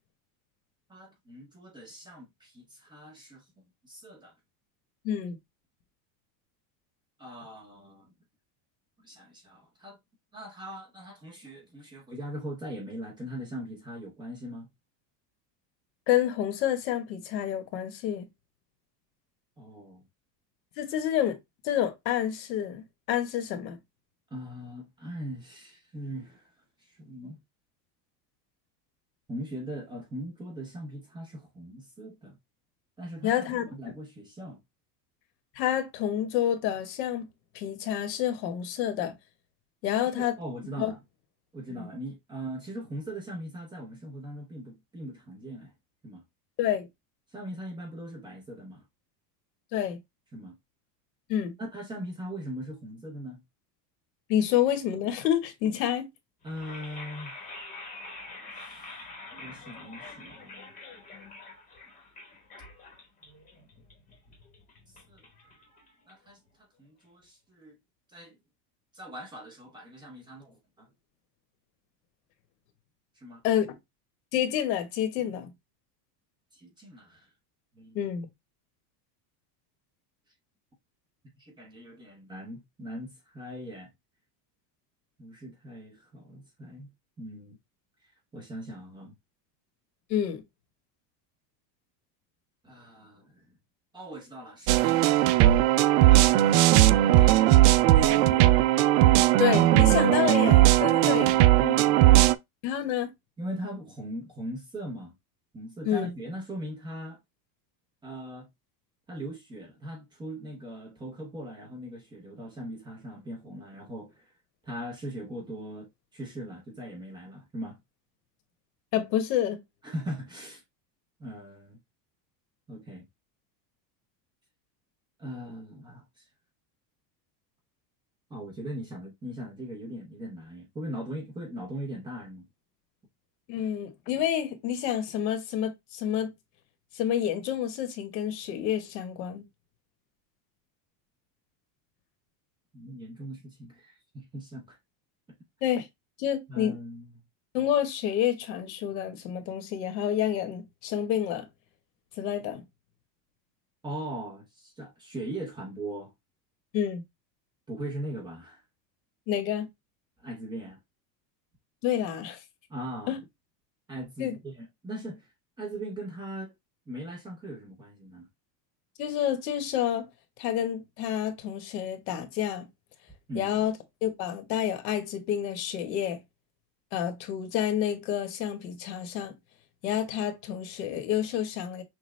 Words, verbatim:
他同桌的橡皮擦是红色的。嗯。呃，我想一下哦，他那他那他同学同学回家之后再也没来，跟他的橡皮擦有关系吗？跟红色橡皮擦有关系。哦。这这是这种这种暗示，暗示什么？呃，暗示什么？同学的呃同桌的橡皮擦是红色的，但是他他来过学校。他同桌的橡皮擦是红色的，然后他哦，我知道了，我知道了。你呃，其实红色的橡皮擦在我们生活当中并不并不常见，哎，是吗？对。橡皮擦一般不都是白色的吗？对。是吗？嗯。那它橡皮擦为什么是红色的呢？你说为什么呢？你猜。嗯。我想一想。那他他同桌是在在玩耍的时候把这个橡皮擦弄红了，是吗？嗯，接近了，接近了。接近了。嗯。是感觉有点难难猜耶，不是太好猜。嗯，我想想啊。嗯。啊，哦，我知道了。对，你想到了耶，对对。然后呢？因为它红红色嘛，红色沾了血，那说明它，呃，它流血了，它出那个头磕破了，然后那个血流到橡皮擦上变红了，然后他失血过多去世了，就再也没来了，是吗？呃，不是。嗯 ，OK。嗯啊。啊，我觉得你想的你想的这个有点有点难耶，会不会脑洞会脑洞有点大是吗？嗯，因为你想什么什么什么什么严重的事情跟血液相关？什么严重的事情跟血液相关？对，就你通过血液传输的什么东西，然后让人生病了之类的。哦，血液传播。嗯。不会是那个吧？哪个？艾滋病。对啦。啊，艾滋病，但是艾滋病跟他没来上课有什么关系呢？就是就是说他跟他同学打架，然后就把带有艾滋病的血液，呃，涂在那个橡皮擦上，然后他同学又受伤了，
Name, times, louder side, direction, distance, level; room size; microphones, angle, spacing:
voice 1, 0.9-3.4 3.8-4.3 7.2-8.1 9.0-10.0 10.3-14.7 19.6-20.0 24.3-26.5 26.8-27.4 29.3-32.4 33.0-34.6 40.0-41.0 41.5-45.7 46.0-46.2 47.3-48.8 50.3-50.6 51.6-53.4 56.4-57.6 58.5-58.9 59.4-60.7 65.1-65.2 66.1-66.4 66.8-67.7 68.1-68.4 68.9-70.9 73.2-73.4 76.5-77.3 77.8-78.0 81.4-83.9 85.2-86.9 87.2-87.6 88.3-89.1 92.6-93.4 93.9-95.3 96.0-97.7 97.9-98.6 101.0-102.1 103.4-105.1 105.5-107.2 108.0-108.5 109.1-114.3 114.6-117.8 119.8-120.6 121.2-121.8 122.7-123.1 125.2-126.2 128.3-132.5 142.7-144.8 146.5-147.1 153.8-156.1 157.7-158.6 160.2-160.8 162.7-163.1 163.9-165.3 165.6-166.5 166.9-168.3 173.3-173.6, right 1 dB, 10° right, 0.7 m, -40 dB
voice 2, 5.0-5.4 16.1-18.3 20.8-21.4 21.6-23.8 33.2-33.6 35.6-37.3 37.5-39.1 39.8-40.4 40.8-40.9 41.7-41.9 46.6-46.9 49.7-50.0 51.3-51.5 54.3-56.1 73.4-73.7 74.3-75.5 77.9-78.3 90.1-90.4 99.4-101.3 102.6-103.1 105.8-106.1 118.9-119.6 133.5-136.3 136.9-139.4 145.6-145.8 146.2-146.7 147.5-151.5 152.2-152.6 156.7-157.0 159.3-159.7 161.8-162.4 163.1-163.2 164.2-164.3 169.0-170.1 170.4-172.7 173.3-173.7 174.0-176.2 176.9-179.3 179.8-181.8, left 10 dB, 80° left, 1.3 m, -28 dB
sound 1, 56.4-66.5, left 2 dB, 15° left, 1.0 m, -46 dB
sound 2, 94.7-102.3, right 15 dB, 70° right, 0.6 m, -19 dB
5.9 x 2.2 x 3.2 m
cardioid pair, 165°, 50 cm